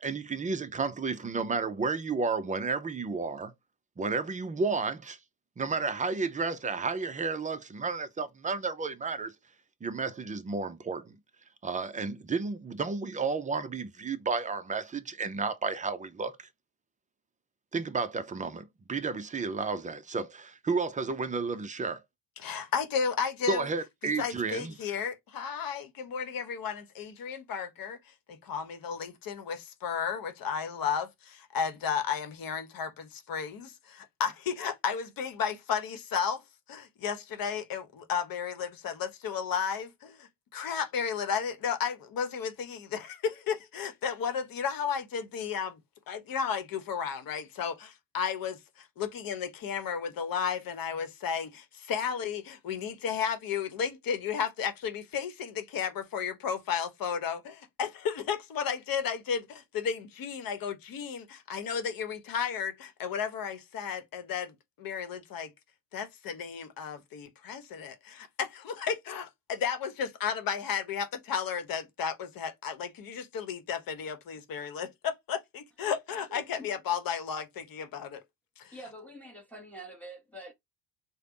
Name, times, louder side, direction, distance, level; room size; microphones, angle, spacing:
voice 1, 0.0-3.5 4.0-5.2 5.6-9.3 9.8-11.1 11.6-16.5 17.7-22.0 23.5-24.7, right 4 dB, 15° right, 0.5 m, -32 dB
voice 2, 22.4-23.7 24.2-28.0 28.3-36.4 36.7-45.8 46.1-65.5 65.9-78.2 78.6-78.7, left 7 dB, 45° left, 1.1 m, -33 dB
voice 3, 76.3-76.7 78.7-80.5, right 1 dB, 5° left, 1.2 m, -46 dB
3.3 x 2.2 x 3.9 m
hypercardioid pair, 65°, 47 cm